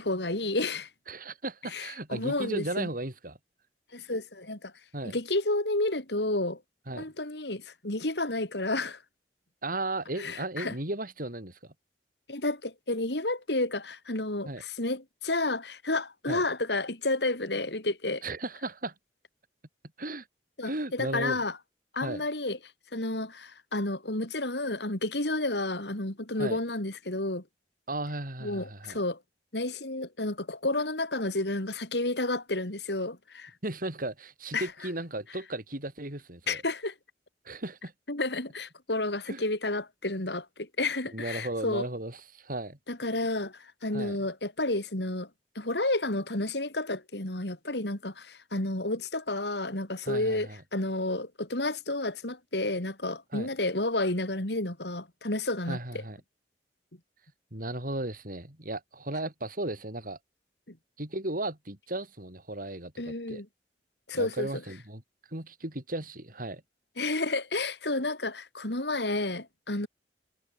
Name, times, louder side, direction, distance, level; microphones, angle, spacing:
voice 1, 0.0-0.9 1.7-2.9 3.9-4.7 5.0-6.6 6.9-9.0 10.2-10.7 12.3-18.2 20.6-21.5 21.9-22.6 22.9-27.4 28.4-29.2 29.5-33.5 34.5-34.7 36.5-36.9 38.1-41.9 42.9-45.3 45.6-55.8 60.7-60.8 63.0-63.5 64.1-64.5 67.0-69.9, left 2 dB, 70° left, 4.1 m, -31 dB
voice 2, 1.1-3.4 4.9-5.2 6.9-7.1 9.6-11.7 14.4-14.6 16.3-16.4 18.2-18.9 20.0-20.2 20.6-21.4 22.0-22.2 26.4-26.6 27.9-29.0 33.6-36.6 37.4-37.9 39.3-39.4 41.1-42.8 43.9-44.2 50.0-50.6 53.3-53.5 55.7-56.2 57.5-60.2 61.0-63.4 64.1-65.0 65.3-66.6, right 2 dB, 50° right, 5.0 m, -35 dB
head